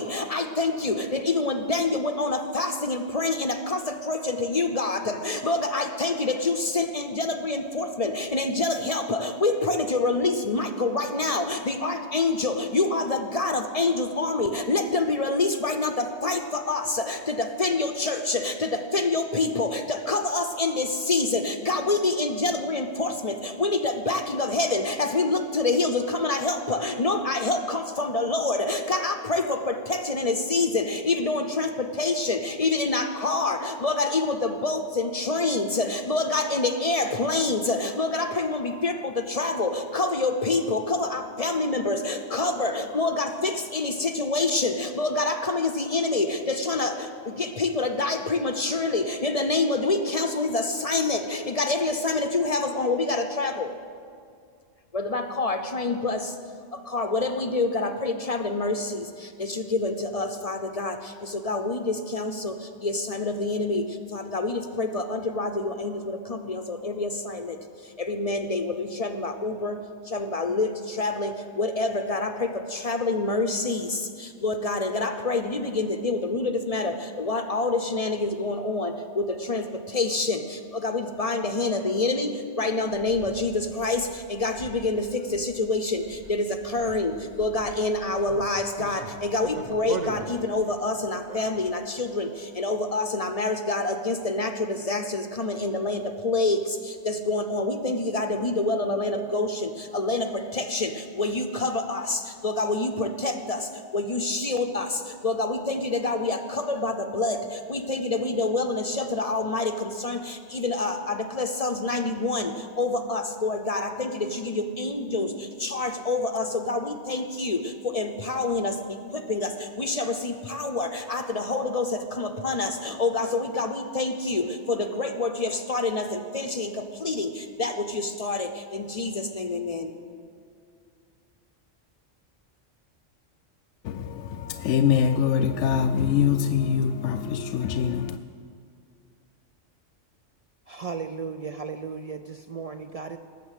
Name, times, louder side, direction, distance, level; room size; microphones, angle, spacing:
voice 1, 0.0-53.7 54.9-56.4 56.7-67.6 67.8-129.9, left 3 dB, 35° left, 0.7 m, -27 dB
sound 1, 82.9-91.9, right 3 dB, 40° right, 0.8 m, -41 dB
voice 2, 133.8-138.2, left 8 dB, 80° left, 0.9 m, -24 dB
voice 3, 140.7-143.2, right 5 dB, 65° right, 0.3 m, -35 dB
19.0 x 6.8 x 8.2 m
omnidirectional pair, 1.3 m